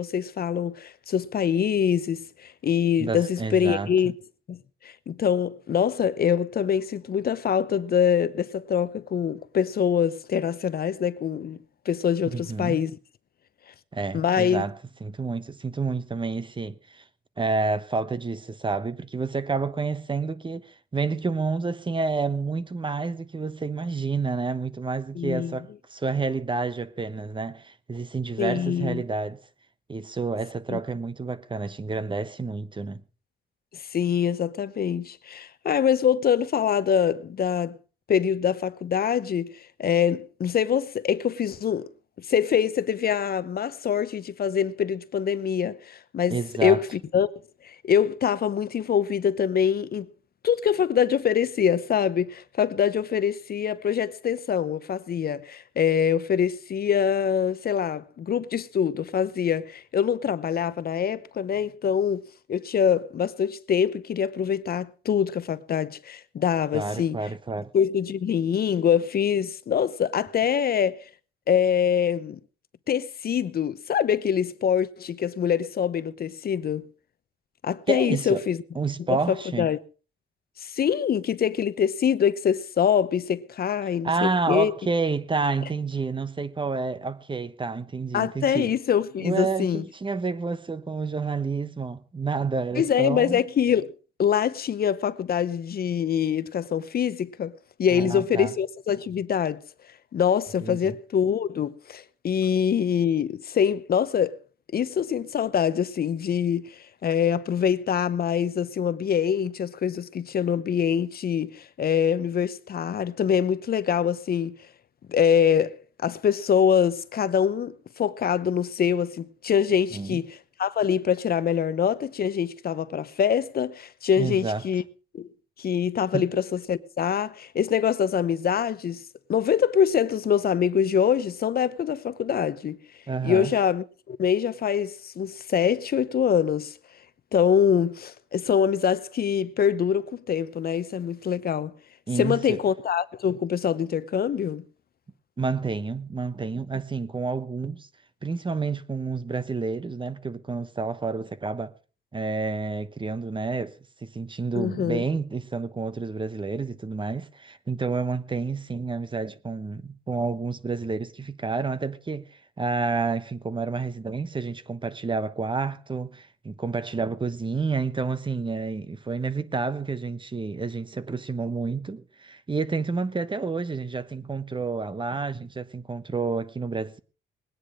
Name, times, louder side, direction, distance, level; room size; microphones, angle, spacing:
voice 1, 0.0-4.1 4.5-11.6 11.8-12.9 14.1-14.6 25.2-25.6 28.4-29.0 30.7-30.8 33.7-37.8 38.1-41.9 42.2-47.3 47.6-50.1 50.4-67.2 67.7-71.0 71.5-72.4 72.9-76.9 77.6-78.6 79.1-79.8 80.6-84.7 88.1-89.8 92.8-93.9 94.2-97.5 97.8-99.6 100.1-104.4 104.7-114.6 115.1-124.8 125.1-125.3 125.6-129.0 129.3-132.8 133.2-136.8 137.3-141.7 142.2-144.6 154.5-155.0, left 8 dB, 50° left, 0.8 m, -24 dB
voice 2, 3.0-4.1 12.2-12.8 13.9-14.7 15.0-17.0 17.4-29.4 29.9-33.0 46.3-46.8 66.7-67.7 77.9-78.4 78.7-79.7 83.8-88.7 89.2-93.4 97.9-98.5 100.6-101.0 119.9-120.2 124.2-124.6 126.1-126.2 133.1-133.5 142.1-142.6 145.4-147.9 148.2-151.7 152.1-177.0, right 4 dB, 25° right, 1.1 m, -29 dB
20.0 x 9.7 x 5.0 m
cardioid pair, 90°, 20 cm